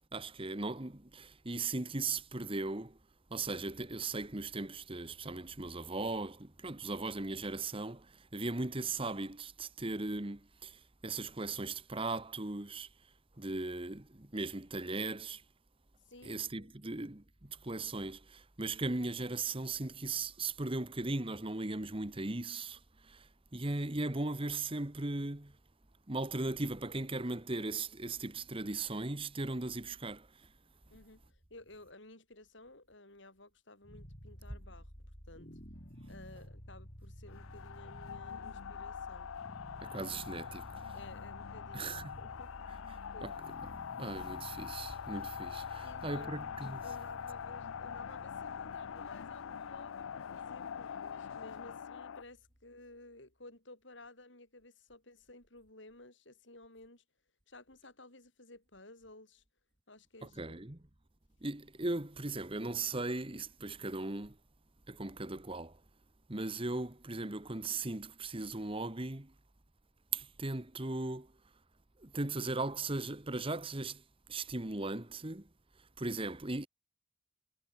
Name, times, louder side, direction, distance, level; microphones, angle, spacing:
voice 1, 0.1-3.0 3.3-12.9 13.4-15.4 16.2-25.5 26.1-30.5 39.8-40.9 41.7-42.1 43.2-43.3 44.0-46.8 60.2-60.8 61.4-64.4 64.9-65.8 66.3-69.3 70.1-71.3 72.0-74.0 74.3-75.5 76.0-76.7, right 3 dB, 25° right, 1.3 m, -38 dB
voice 2, 16.1-17.0 30.9-34.9 35.3-35.6 36.1-39.3 40.9-42.8 43.1-43.4 45.8-46.3 46.8-57.0 57.5-59.4 59.9-60.6, left 2 dB, 65° left, 6.9 m, -55 dB
sound 1, 33.8-52.9, equal, 40° left, 7.4 m, -52 dB
sound 2, 37.3-52.2, left 7 dB, 90° left, 0.4 m, -44 dB
head